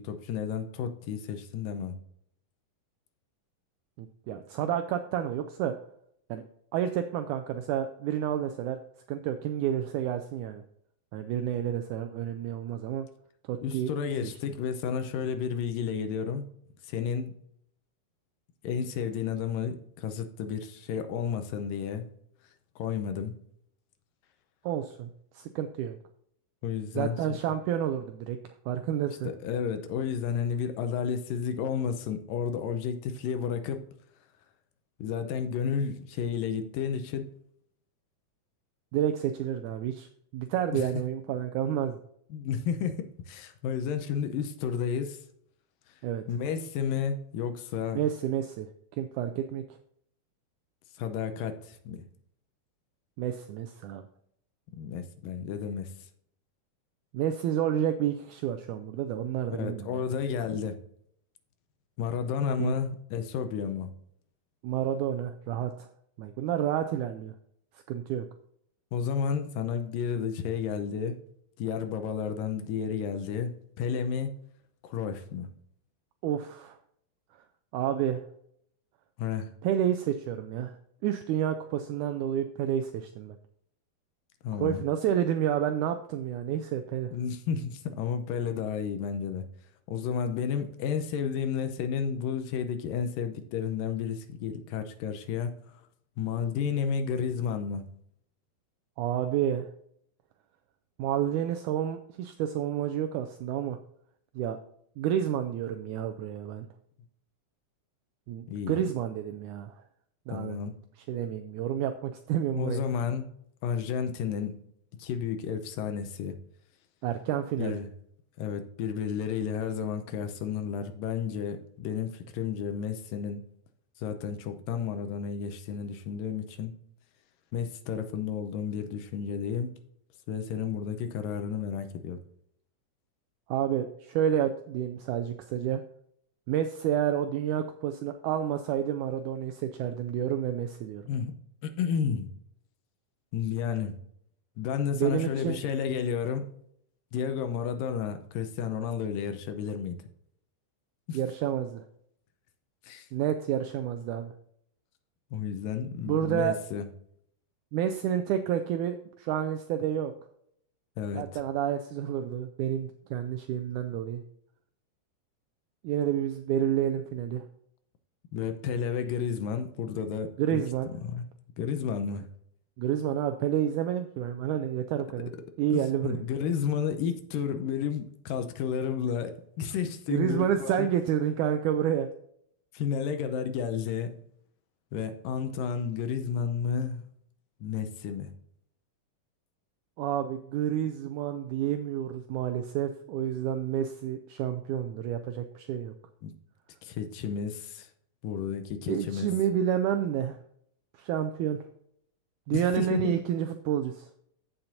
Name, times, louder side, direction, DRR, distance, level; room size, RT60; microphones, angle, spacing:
voice 1, 0.0-2.0 13.6-16.4 16.9-17.4 18.6-22.1 22.8-23.4 26.6-27.2 29.4-33.9 35.0-37.3 40.7-40.9 42.3-45.2 46.3-48.0 51.0-52.1 54.8-55.9 59.5-60.8 62.0-63.9 68.9-71.2 71.6-74.3 74.8-75.5 79.2-79.5 84.4-84.8 87.1-89.5 89.9-95.6 96.2-97.9 108.5-108.9 110.3-110.7 112.6-113.3 113.6-114.6 115.0-116.3 117.6-117.9 118.4-123.4 124.0-126.7 127.5-129.8 130.3-132.2 141.1-141.3 141.6-142.3 143.3-144.0 144.6-146.5 147.1-150.0 151.1-151.2 152.8-153.1 155.3-156.9 161.0-161.4 168.3-170.6 171.0-171.2 171.6-172.3 175.7-180.9 182.7-184.2 184.9-187.1 187.6-188.3 196.2-196.3 196.8-197.9 198.2-199.3 202.5-203.2, left 7 dB, 80° left, 7 dB, 2.4 m, -32 dB
voice 2, 4.0-5.8 6.3-6.4 6.7-8.8 9.1-10.6 11.1-13.1 13.5-13.9 14.2-14.3 24.6-26.0 27.0-28.4 28.7-29.3 38.9-40.1 40.3-42.0 46.0-46.2 47.9-48.7 49.0-49.6 53.2-54.0 57.1-60.0 62.6-62.7 64.6-65.9 66.2-67.3 67.9-68.3 76.2-76.8 77.7-78.2 79.6-80.8 81.0-83.4 84.6-87.1 99.0-99.7 101.0-103.8 104.4-104.6 105.0-106.7 108.3-109.8 110.3-110.6 111.1-112.8 117.0-117.7 133.5-135.8 136.5-141.0 144.9-145.6 151.1-151.8 153.1-154.3 156.1-156.6 157.7-160.1 161.1-164.2 165.8-167.4 170.4-170.9 172.8-175.3 175.6-176.2 180.1-182.1 190.0-195.9 198.9-200.4 200.9-201.7 202.5-204.1, right 10 dB, 85° right, 7 dB, 1.8 m, -29 dB
14.5 x 5.8 x 2.7 m, 0.69 s
omnidirectional pair, 4.0 m